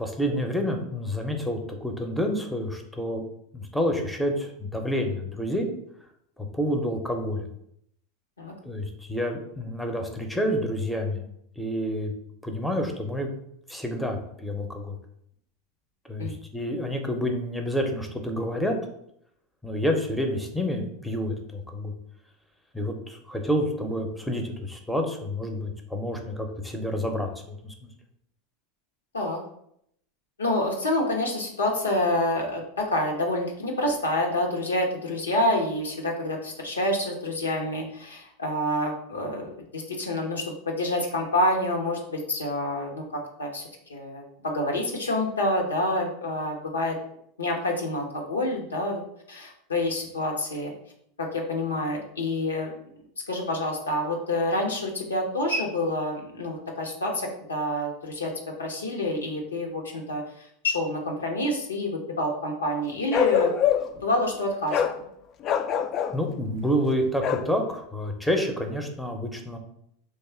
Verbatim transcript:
Последнее время заметил такую тенденцию, что стал ощущать давление друзей по поводу алкоголя. Так. То есть я иногда встречаюсь с друзьями и понимаю, что мы всегда пьем алкоголь. То М. есть и они как бы не обязательно что-то говорят, но я все время с ними пью этот алкоголь. И вот хотел с тобой обсудить эту ситуацию, может быть, поможешь мне как-то в себе разобраться в этом смысле. Так. Ну, в целом, конечно, ситуация, э, такая довольно-таки непростая, да. Друзья- это друзья, и всегда, когда ты встречаешься с друзьями, а, э, действительно, ну, чтобы поддержать компанию, может быть, а, ну, как-то все таки поговорить о чем то да, а, бывает необходим алкоголь, да, в твоей ситуации, как я понимаю. И, м, скажи, пожалуйста, а вот, э, раньше у тебя тоже была, ну, вот такая ситуация, когда друзья тебя просили, и ты, в общем-то, шел на компромисс и выпивал в компании? Или бывало, что отказывал? Ну, было и так, и так. А Чаще, конечно, обычно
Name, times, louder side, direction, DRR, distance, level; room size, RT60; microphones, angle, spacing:
voice 1, 0.0-3.2 3.5-5.7 6.5-7.5 8.6-11.2 11.6-12.1 12.4-13.3 13.7-14.9 16.1-18.7 19.6-21.9 22.7-27.7 66.1-69.6, equal, 5° left, 3 dB, 0.7 m, -28 dB
voice 2, 30.4-47.0 47.4-49.0 49.3-50.7 51.2-52.7 53.3-58.3 58.6-63.5 64.0-65.0, left 1 dB, 90° left, 0 dB, 0.8 m, -28 dB
Bark, 63.1-64.0 64.7-65.0 65.4-66.2 67.2-67.5, left 9 dB, 40° left, 0.3 m, -24 dB
3.2 x 2.3 x 4.3 m, 0.73 s
hypercardioid pair, 90°, 0 cm